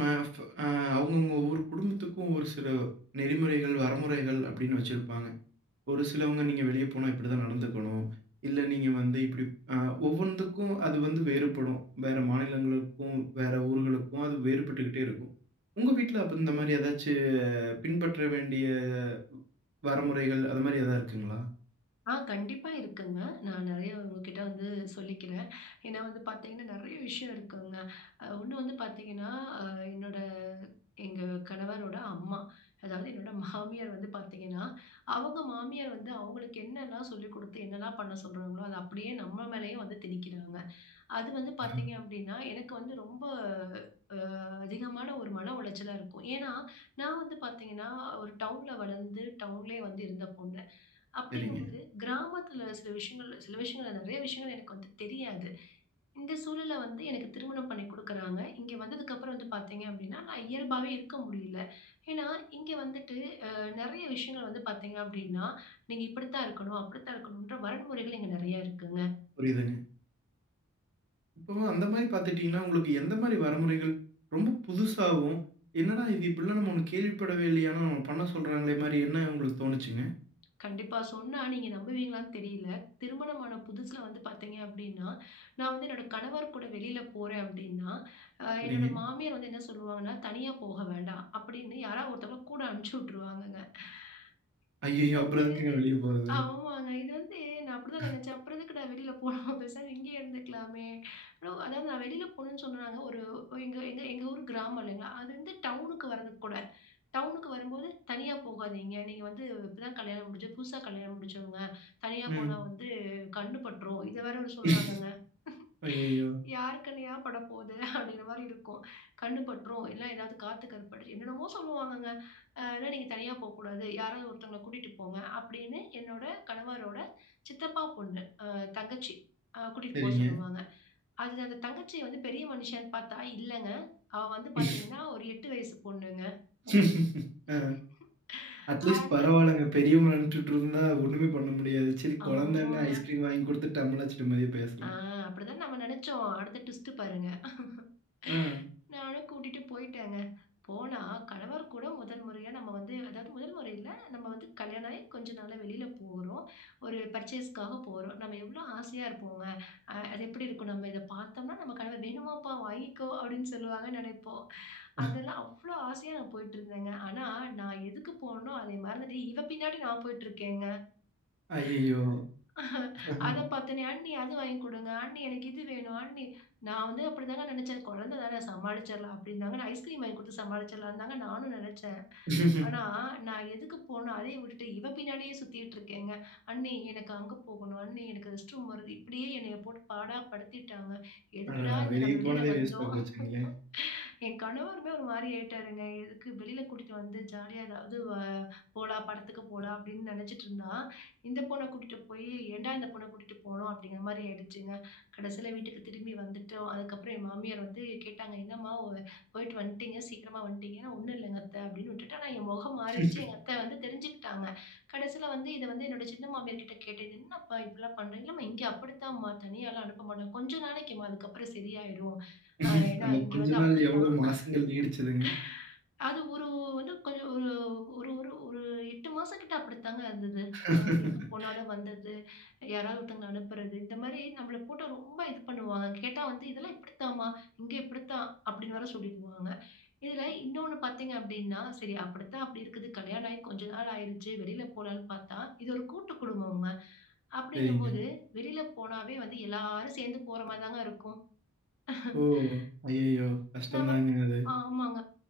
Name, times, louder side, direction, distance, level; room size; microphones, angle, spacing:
voice 1, 0.0-5.3 5.9-8.1 8.4-15.2 15.8-19.4 19.8-21.5 51.3-51.7 69.4-69.8 71.5-73.9 74.3-75.4 75.7-80.1 88.7-89.0 94.8-96.4 98.0-98.1 112.3-112.6 114.6-115.0 115.8-116.4 129.9-130.4 134.6-134.8 136.7-137.8 138.7-144.9 148.3-148.6 165.0-165.1 171.5-172.2 173.1-173.3 182.3-182.7 191.5-193.5 205.5-205.7 213.0-213.1 222.6-225.3 230.5-231.5 247.5-248.0 252.1-254.5, right 1 dB, 55° right, 0.7 m, -29 dB
voice 2, 22.1-30.7 31.0-55.8 56.2-69.2 80.6-94.3 95.0-95.8 96.3-115.1 115.5-129.2 129.5-130.9 131.2-136.4 137.5-137.7 138.3-139.3 142.2-143.1 144.8-147.8 148.2-170.9 171.6-172.0 172.6-182.3 182.6-223.7 223.9-224.4 225.2-251.2 251.9-252.6 253.7-254.0 254.4-255.0, left 4 dB, 70° left, 0.5 m, -39 dB
3.2 x 2.3 x 2.8 m
head